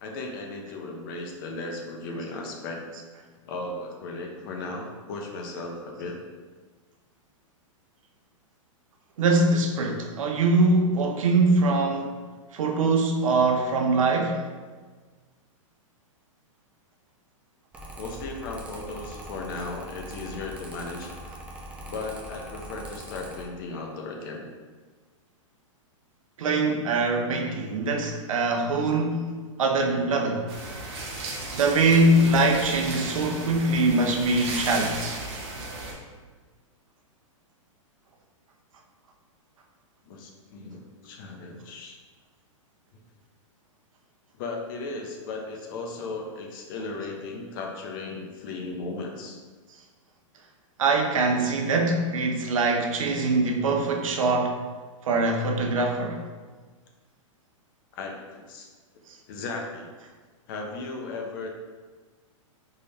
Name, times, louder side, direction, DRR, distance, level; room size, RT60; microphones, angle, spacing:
voice 1, 0.0-2.8 3.4-6.2 18.0-21.1 21.9-24.5 40.1-42.0 44.3-49.4 57.9-58.7 59.3-59.9 60.5-61.5, left 3 dB, 40° left, 1 dB, 0.7 m, -36 dB
voice 2, 9.2-12.1 12.5-14.4 26.4-30.5 31.5-35.2 46.8-46.9 50.8-54.6 55.0-56.2, right 2 dB, 75° right, 2 dB, 0.8 m, -23 dB
Mechanical fan, 17.7-23.4, right 1 dB, 5° right, 0.4 m, -41 dB
sound 1, 30.5-35.9, right 2 dB, 50° right, 1.0 m, -35 dB
3.8 x 3.2 x 4.1 m, 1.4 s
hypercardioid pair, 155°, 17 cm